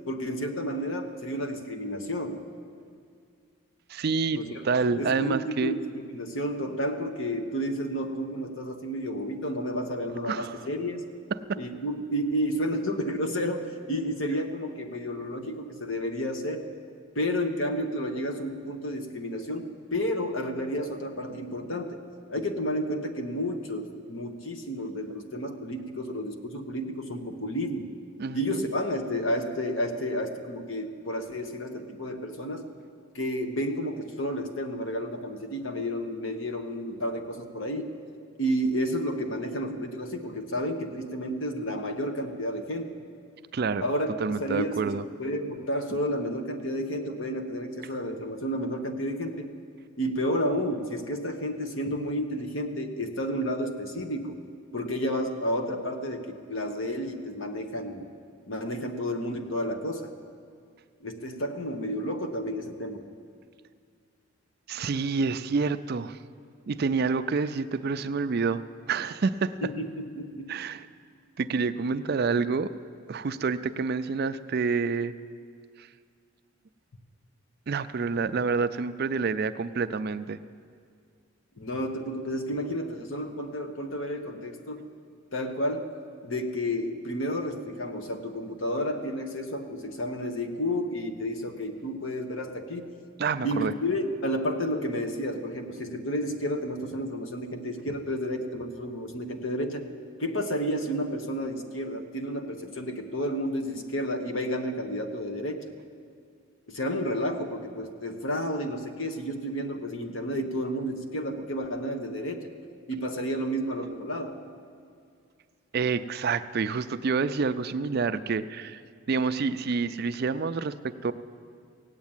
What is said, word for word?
porque en cierta manera sería una discriminación. ¿No es Sí, cierto? total. Es, es Además una que, discriminación total porque tú dices, no, tú como estás así medio bobito, no me vas a ver nada más que series, y, tú, y, y suena súper grosero, y, y sería como que medio lo lógico que se debería hacer, pero en cambio te lo llegas a un punto de discriminación, pero arreglarías otra parte importante. Hay que tomar en cuenta que muchos, muchísimos de los temas políticos o los discursos políticos son populismo, y ellos se ujú, van a este, a este, a este, a este, como que, por así decirlo, a este tipo de personas que ven como que solo lo externo, me regalaron una camisetita, me dieron, me dieron un par de cosas por ahí, y eso es lo que manejan los políticos así, porque saben que tristemente es la mayor cantidad de gente. claro, Ahora, ¿qué totalmente de pasaría si es que acuerdo. puede contar solo la menor cantidad de gente o pueden tener acceso a la información la menor cantidad de gente? Y peor aún, si es que esta gente, siendo muy inteligente, está de un lado específico, porque ella va a otra parte de que las de élites manejan, manejan todo el mundo y toda la cosa. Este está como medio loco también ese tema. Sí, es cierto. Y tenía algo que decirte, pero se me olvidó. Te quería comentar algo, justo ahorita que mencionaste. No, pero la, la verdad se me perdió la idea completamente. No te preocupes, es que imagínate, o sea, solo ponte, ponte a ver el contexto tal cual de que primero restringamos, o sea, tu computadora tiene acceso a tus exámenes de I Q y te dice, ok, tú puedes ver hasta aquí. Ah, me acordé. Inclusive a la parte de lo que me decías, por ejemplo, si es que tú eres de izquierda, te muestras una información de gente de izquierda, tú eres de derecha, te muestras una información de gente de derecha. ¿Qué pasaría si una persona de izquierda tiene una percepción de que todo el mundo es de izquierda y va y gana el candidato de derecha? Se dan un relajo porque pues de fraude y no sé qué, si yo estoy viendo pues en internet y todo el mundo es de izquierda, ¿por qué va a ganar el de derecha? Y pasaría lo mismo al otro lado. Exacto, y justo te iba a decir algo similar, que, digamos, si, si, si lo hiciéramos respecto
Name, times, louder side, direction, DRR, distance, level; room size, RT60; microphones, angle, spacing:
voice 1, 0.1-2.4 4.3-11.0 11.6-16.6 17.1-22.0 22.3-27.9 28.3-32.7 33.1-37.9 38.4-43.0 43.8-44.9 45.2-49.5 50.0-54.3 54.7-58.0 58.5-60.1 61.0-63.0 69.6-70.5 81.6-84.8 85.3-85.9 86.2-92.9 93.4-99.8 100.2-105.6 106.7-112.5 112.9-114.3, equal, 60° left, 5 dB, 1.2 m, -31 dB
voice 2, 3.9-5.7 10.3-10.6 11.5-11.6 28.2-28.6 43.5-43.9 44.2-45.0 64.7-66.2 66.7-68.6 68.9-69.5 70.5-70.9 71.4-72.7 73.1-75.1 75.8-75.9 77.7-80.4 93.2-93.7 115.7-118.8 119.1-121.1, right 4 dB, 45° right, 12 dB, 0.4 m, -28 dB
17.5 x 8.2 x 8.9 m, 2.2 s
head